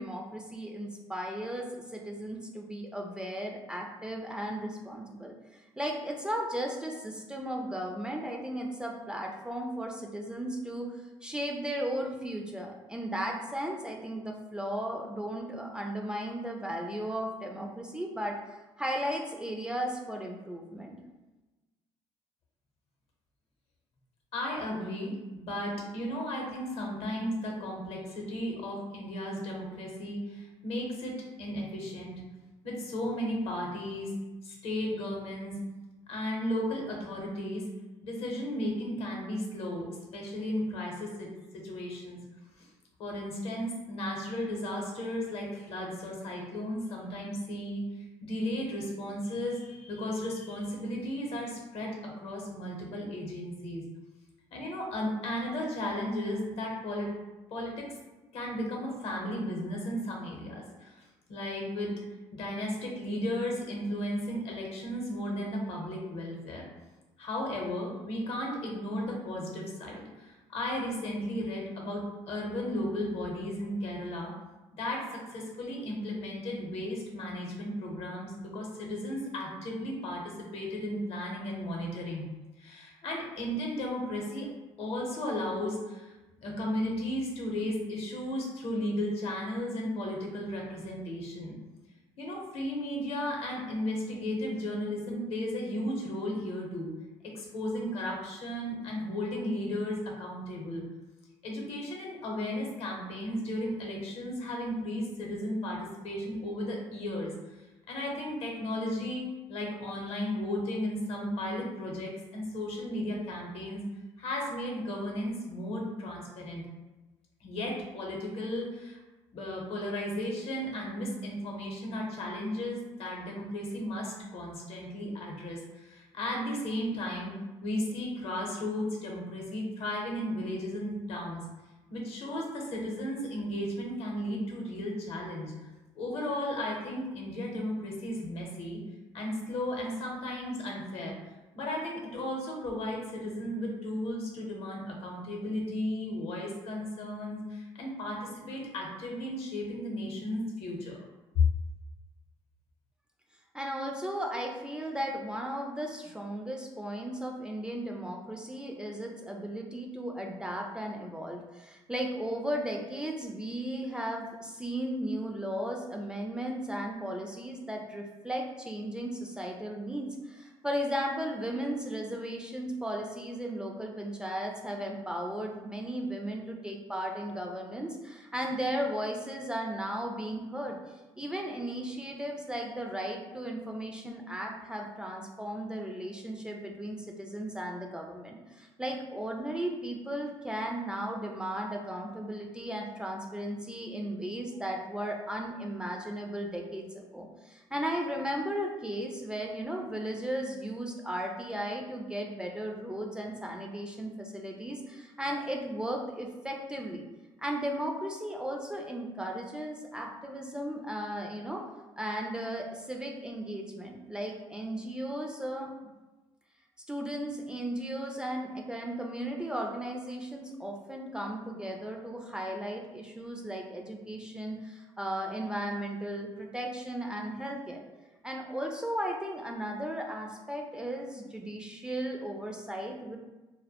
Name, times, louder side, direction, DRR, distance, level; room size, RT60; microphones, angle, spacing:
voice 1, 0.0-10.9 11.2-21.0 153.5-180.8 181.2-207.0 207.4-211.6 212.0-215.7 216.9-227.8 228.2-233.2, right 1 dB, 10° right, 0 dB, 0.3 m, -36 dB
voice 2, 24.3-32.2 32.6-34.1 34.4-35.6 36.1-37.6 38.0-41.3 41.6-42.2 42.6-42.7 43.0-47.8 48.2-53.8 54.5-57.1 57.5-57.9 58.3-61.0 61.3-61.9 62.3-66.6 67.2-74.3 74.8-82.2 82.6-84.5 84.8-86.1 86.4-91.5 92.2-96.9 97.3-100.8 101.4-107.3 107.9-113.8 114.2-116.6 117.4-119.0 119.3-131.4 131.9-135.7 136.0-138.8 139.1-141.2 141.5-151.0, left 1 dB, 65° left, 0 dB, 0.7 m, -35 dB
2.1 x 2.1 x 2.8 m, 1.1 s
cardioid pair, 85°, 11 cm